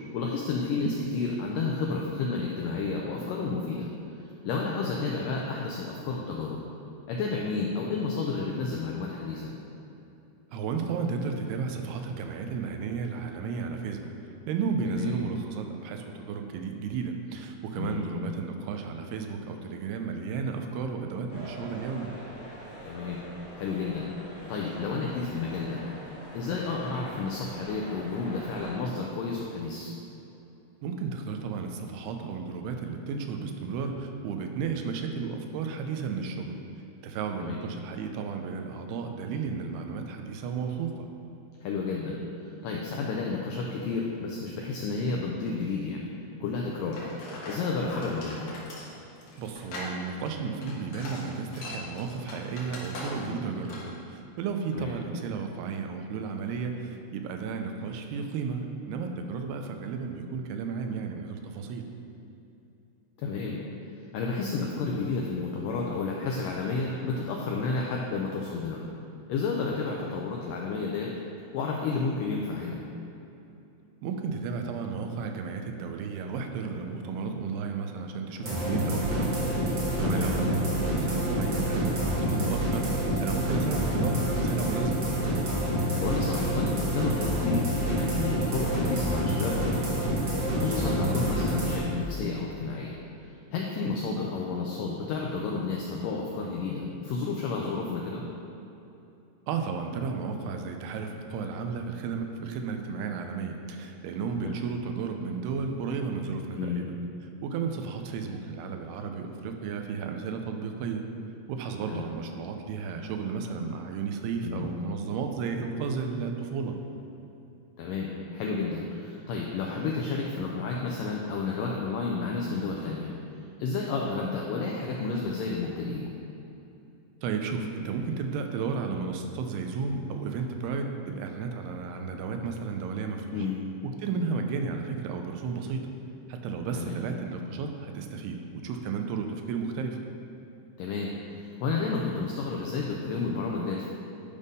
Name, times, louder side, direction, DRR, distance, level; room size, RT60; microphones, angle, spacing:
voice 1, 0.1-3.9 4.5-6.6 7.1-9.5 14.9-15.1 17.8-18.1 22.8-23.2 23.6-24.1 24.5-25.8 26.3-29.9 37.4-37.6 41.6-42.2 42.6-46.1 46.4-47.1 47.5-48.5 53.2-53.4 54.7-54.9 63.2-63.6 64.1-68.8 69.3-71.1 71.5-72.8 80.0-80.3 83.5-83.7 86.0-90.1 90.6-92.9 93.5-98.2 104.4-104.6 106.6-106.8 111.9-112.0 114.4-114.7 117.8-123.1 123.6-126.1 133.3-133.6 136.7-137.0 140.8-143.9, left 4 dB, 85° left, -1 dB, 1.9 m, -31 dB
voice 2, 10.5-14.1 14.5-22.1 30.8-36.6 37.0-41.1 49.4-61.9 74.0-82.9 83.2-85.0 99.5-107.0 107.4-111.0 111.5-116.8 127.2-133.5 133.8-135.9 136.3-140.0, right 5 dB, 85° right, 5 dB, 2.6 m, -33 dB
sound 1, 21.3-28.8, equal, 40° left, 1.8 m, -44 dB
sound 2, 46.9-53.4 53.7-53.9, left 2 dB, 65° left, 2.7 m, -41 dB
sound 3, 78.4-91.8, equal, 60° right, 1.1 m, -27 dB
10.5 x 3.6 x 5.3 m, 2.8 s
omnidirectional pair, 4.5 m